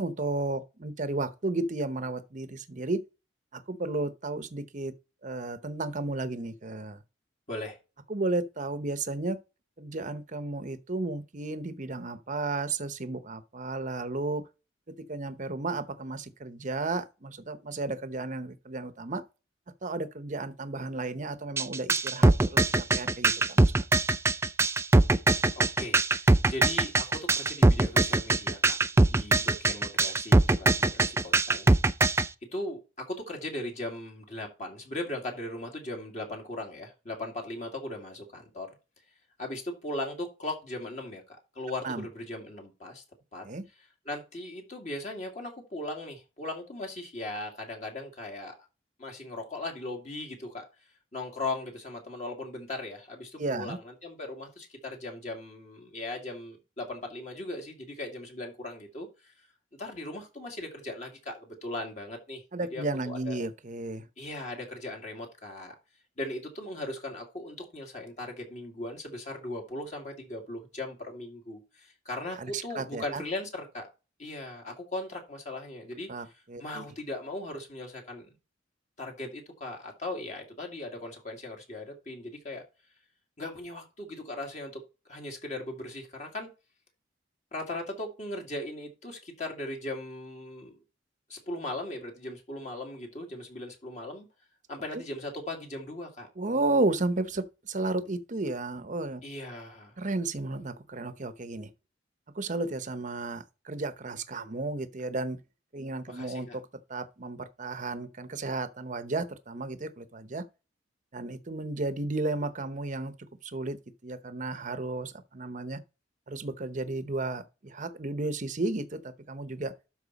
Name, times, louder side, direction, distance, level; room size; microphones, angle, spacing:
voice 1, 0.0-3.0 3.5-4.9 5.2-7.0 8.1-9.4 9.8-14.4 15.1-19.2 19.8-22.6 22.9-23.7 41.8-42.1 43.4-43.6 53.4-53.8 62.5-64.0 72.4-73.2 76.1-76.8 94.9-95.0 96.4-99.2 100.0-101.7 102.4-105.4 105.7-106.6 106.9-110.4 111.1-113.1 113.5-113.8 114.0-115.8 116.3-119.7, right 2 dB, 40° right, 0.9 m, -33 dB
sound 1, 21.6-32.3, right 2 dB, 15° right, 0.3 m, -22 dB
voice 2, 25.5-28.8 29.1-31.7 32.5-38.8 39.4-43.0 43.3-43.4 43.8-48.6 49.0-50.7 51.1-59.3 59.8-62.4 62.7-63.4 64.2-65.7 66.2-73.9 74.2-76.3 76.6-78.4 79.0-82.6 83.4-84.8 85.1-86.5 87.5-90.8 91.3-94.3 94.7-96.3 99.2-100.0 106.1-106.6, left 1 dB, 40° left, 2.4 m, -38 dB
12.0 x 4.5 x 4.1 m
head